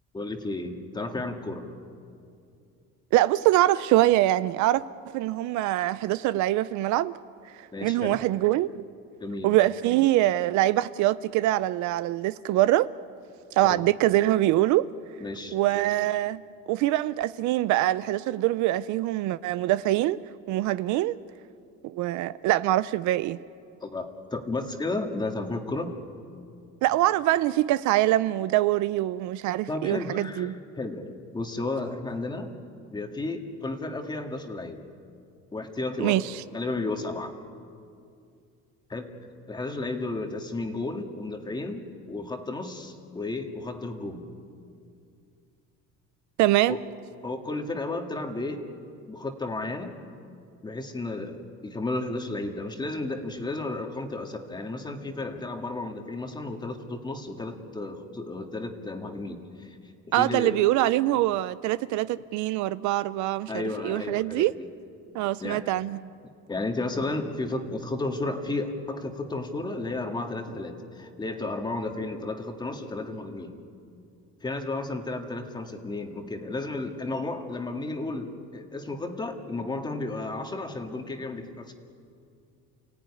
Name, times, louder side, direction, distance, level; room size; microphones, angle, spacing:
voice 1, 0.1-1.8 7.7-8.2 9.2-9.6 13.6-13.8 15.2-15.6 23.8-26.0 29.7-32.6 32.9-34.8 35.5-37.4 38.9-39.1 39.5-44.3 46.7-46.8 47.2-48.6 49.1-50.0 50.6-59.8 60.1-60.7 63.5-64.7 65.4-65.6 66.5-73.6 74.4-81.7, left 2 dB, 15° left, 1.9 m, -33 dB
voice 2, 3.1-4.8 5.1-7.1 7.6-8.8 9.4-12.9 13.5-14.9 15.5-16.4 16.7-20.2 20.5-21.2 21.8-23.4 26.8-30.5 36.0-36.2 46.4-46.8 60.1-64.5 65.1-66.0, right 15 dB, 60° right, 0.6 m, -24 dB
29.0 x 17.5 x 9.9 m
cardioid pair, 155°, 32 cm